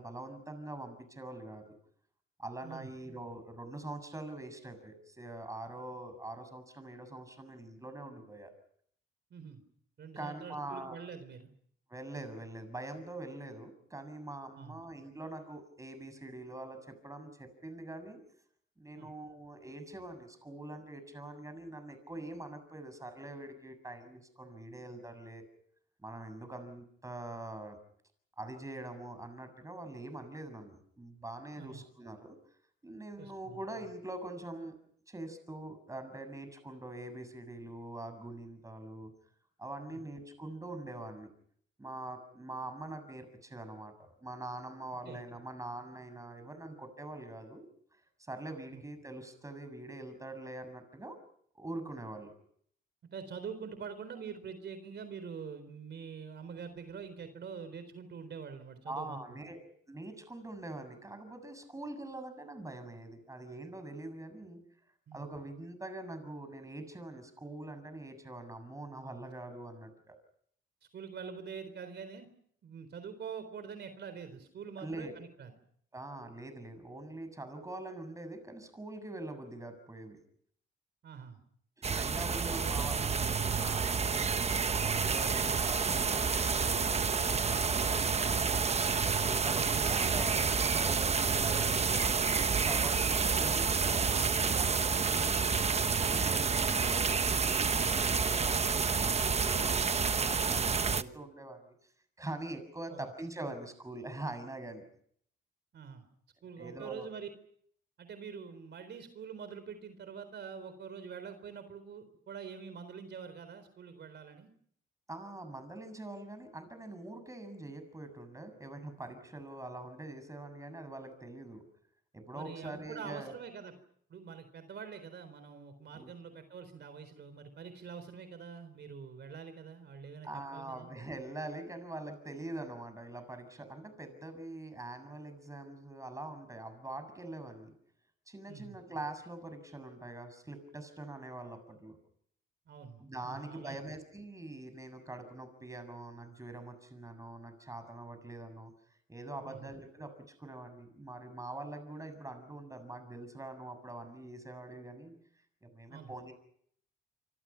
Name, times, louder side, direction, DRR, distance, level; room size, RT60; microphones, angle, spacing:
voice 1, 0.0-1.6 2.4-8.5 10.2-11.0 11.9-18.2 18.8-25.5 26.0-27.8 28.4-32.4 32.8-34.8 35.1-39.1 39.6-41.3 41.8-51.2 51.6-52.3 58.9-64.6 65.1-70.2 74.8-75.2 75.9-80.2 81.9-84.4 84.8-88.8 89.2-95.4 96.0-101.7 102.2-104.9 106.6-107.1 115.1-121.7 122.1-123.3 125.8-126.1 130.2-137.7 138.3-142.0 143.0-148.7 149.1-155.2 155.6-156.3, right 2 dB, 15° right, 9 dB, 7.2 m, -44 dB
voice 2, 9.3-9.6 10.0-11.5 14.5-14.8 19.0-19.1 31.6-31.8 33.2-33.6 39.9-40.0 45.0-45.2 48.7-48.8 53.1-59.2 65.1-65.2 70.9-72.3 72.6-75.5 81.0-81.4 85.4-85.6 89.8-90.0 102.9-103.1 105.7-106.1 106.4-107.3 108.0-114.5 122.4-123.7 124.1-130.9 138.5-138.7 142.7-143.8 149.4-149.7 155.9-156.1, right 6 dB, 60° right, 11 dB, 4.0 m, -45 dB
sound 1, 81.8-101.0, right 5 dB, 30° right, 1.2 m, -29 dB
27.0 x 26.5 x 5.8 m, 0.65 s
cardioid pair, 90°, 20 cm